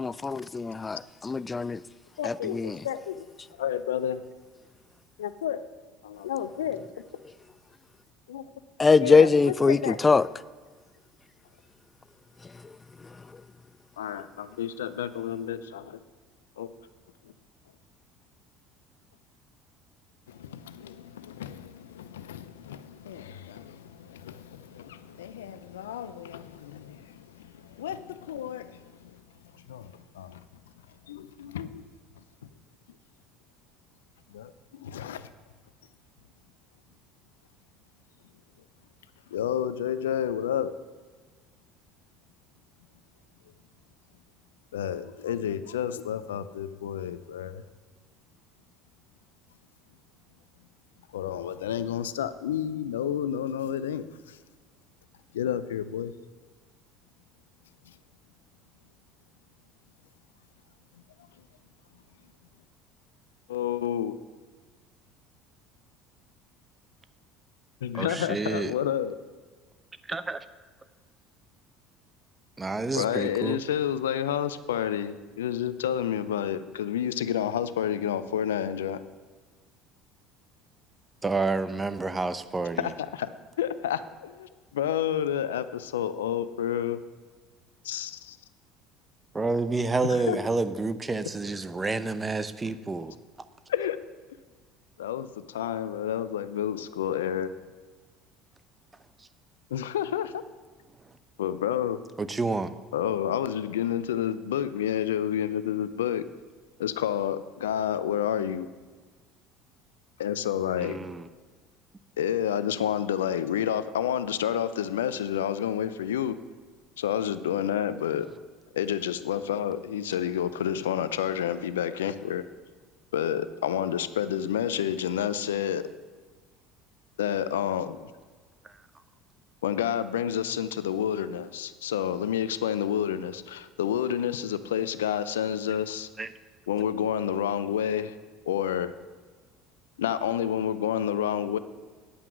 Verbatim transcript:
My phone's getting hot. I'm gonna join this app again. All right, brother. Add J J before he can talk. All right, I'll please step back a little bit. Oh. They had it all the way up in there. What's the cord? Yo, J J, what up? That A J just left out this boy, right? Hold on, but that ain't gonna stop me. No, no, no, it ain't. Get up here, boy. Oh. Oh shit. What up? Nah, this right, is pretty cool. It said it was like house party. He was just telling me about it. Because we used to get on house party to get on Fortnite and John. So I remember house party. Bro, the episode old, bro. Bro, it'd be hella, hella group chats of just random ass people. That was the time, bro. That was like middle school era. But bro, what you want? Oh, I was just getting into this book. Me and Joe was getting into this book. It's called God, Where Are You? And so like, mm. yeah, I just wanted to like read off. I wanted to start off this message, and I was gonna wait for you. So I was just doing that, but A J just left out. He said he'd go put his phone on charger and be back in here. But I wanted to spread this message, and that said that um. when God brings us into the wilderness. So let me explain the wilderness. The wilderness is a place God sends us when we're going the wrong way, or not only when we're going the wrong way,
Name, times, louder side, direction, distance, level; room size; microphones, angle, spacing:
voice 1, 0.0-1.8 2.2-2.8 8.8-10.3, left 4 dB, 25° left, 0.4 m, -22 dB
voice 2, 2.2-3.2 3.6-4.2 5.2-5.6 6.0-6.8 8.3-8.5 9.0-10.0 14.0-16.0 16.6-16.7 20.3-27.3 27.5-29.1 29.7-30.4 31.1-31.8 34.3-35.3 39.3-40.7 44.7-47.6 51.1-54.4 55.3-56.1 63.5-64.2 67.8-69.1 72.9-79.0 82.8-83.3 83.6-87.0 87.8-88.4 90.3-90.4 93.7-94.0 95.0-97.5 99.7-100.4 101.4-102.0 102.9-106.3 106.8-108.7 110.2-111.0 112.2-116.4 117.0-118.3 118.7-122.5 123.1-125.9 127.2-128.1 129.6-136.1 136.7-138.1 138.5-138.9 140.0-141.6, left 10 dB, 80° left, 0.5 m, -30 dB
voice 3, 67.9-68.7 70.0-70.5 72.6-73.6 81.2-82.9 89.3-93.2 99.2-99.3 101.0-101.2 102.2-102.7 110.8-111.3 128.6-128.8 136.2-136.3, right 3 dB, 20° right, 0.8 m, -29 dB
9.7 x 8.8 x 6.2 m
hypercardioid pair, 65°, 0 cm